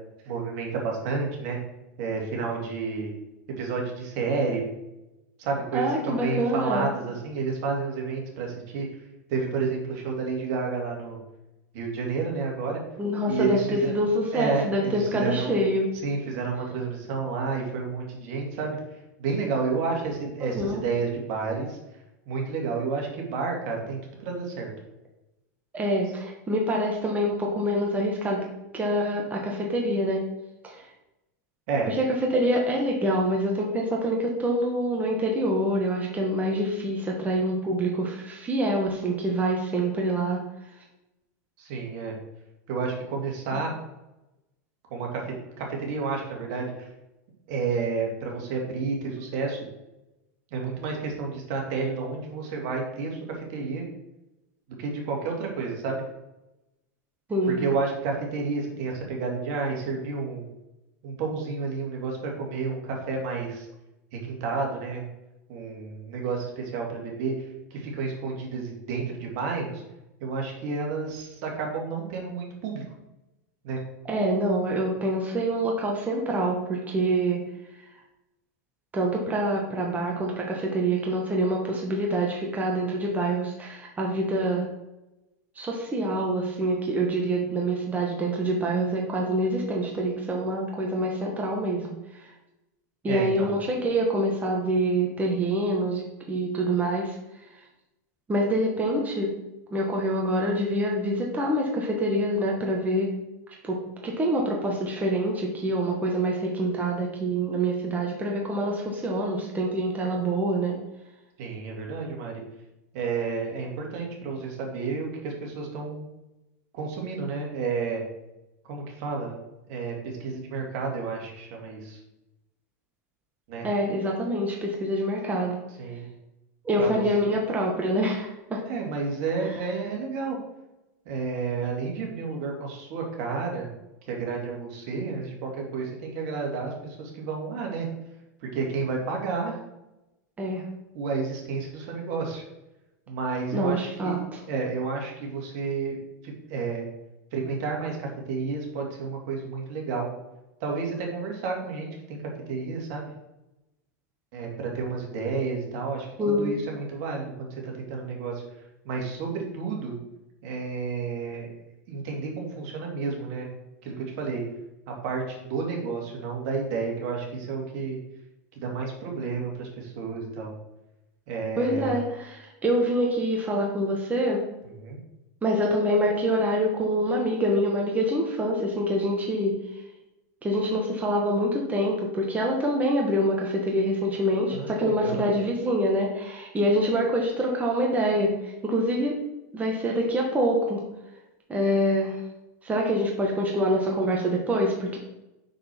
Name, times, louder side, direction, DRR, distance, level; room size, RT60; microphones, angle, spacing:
voice 1, 0.3-1.6 2.0-3.1 3.6-4.6 5.4-8.9 9.3-11.2 11.7-12.8 13.3-13.9 14.3-15.5 16.0-18.8 19.2-21.8 22.3-24.7 31.7-31.9 41.6-42.1 42.7-43.7 44.9-46.9 47.5-49.6 50.5-53.8 54.8-56.0 57.5-60.5 61.0-63.7 64.1-65.0 65.5-67.4 67.7-69.8 70.2-72.8 73.6-73.8 93.1-93.5 111.4-112.4 112.9-116.0 116.7-118.0 118.7-119.4 119.7-122.0 123.5-123.7 125.8-126.0 126.8-127.0 128.7-130.4 131.1-133.7 134.1-137.9 138.4-139.6 140.9-142.4 143.1-144.2 144.5-146.0 146.2-146.8 147.3-150.1 150.6-153.1 154.3-158.4 158.8-159.9 160.4-161.5 161.9-163.5 163.8-164.4 164.9-168.0 168.6-170.5 171.3-172.0 174.8-175.0 184.5-185.3, right 4 dB, 60° right, 0 dB, 2.4 m, -30 dB
voice 2, 5.7-6.9 13.0-15.9 20.4-20.8 25.7-28.4 28.7-30.2 30.6-30.9 31.9-40.4 43.5-43.6 57.3-57.6 74.1-77.4 78.9-84.7 85.5-91.9 92.2-92.3 93.0-96.0 96.3-97.1 98.3-99.3 99.7-103.1 103.6-110.8 123.6-125.5 126.6-128.6 140.4-140.6 143.5-144.4 156.2-156.6 171.6-174.4 175.4-179.6 180.4-189.1 189.5-190.8 191.5-192.2 192.6-195.0, right 1 dB, 15° right, -1 dB, 1.5 m, -26 dB
6.4 x 6.4 x 4.6 m, 0.95 s
supercardioid pair, 120°, 9 cm